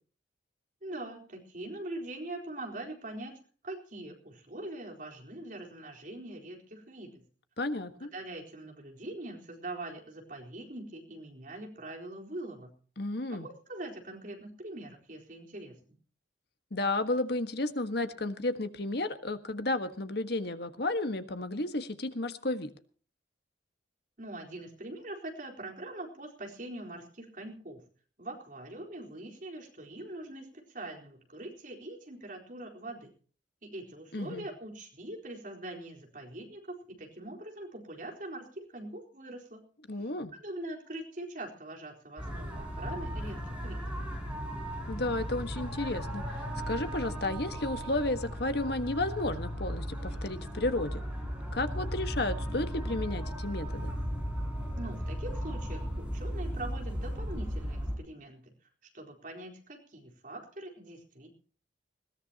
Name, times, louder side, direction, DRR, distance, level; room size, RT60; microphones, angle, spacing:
voice 1, 0.8-7.2 8.1-12.7 13.3-15.8 24.2-27.8 28.2-33.1 33.6-39.6 40.4-43.9 54.8-58.5 58.8-61.3, right 1 dB, 45° right, 1 dB, 4.2 m, -43 dB
voice 2, 7.6-8.1 13.0-13.5 16.7-22.7 34.1-34.4 39.9-40.3 44.9-51.0 51.5-54.0, left 2 dB, 60° left, 9 dB, 1.5 m, -32 dB
sound 1, 42.2-57.9, equal, 5° right, 6.8 m, -36 dB
21.0 x 18.5 x 2.9 m, 0.43 s
head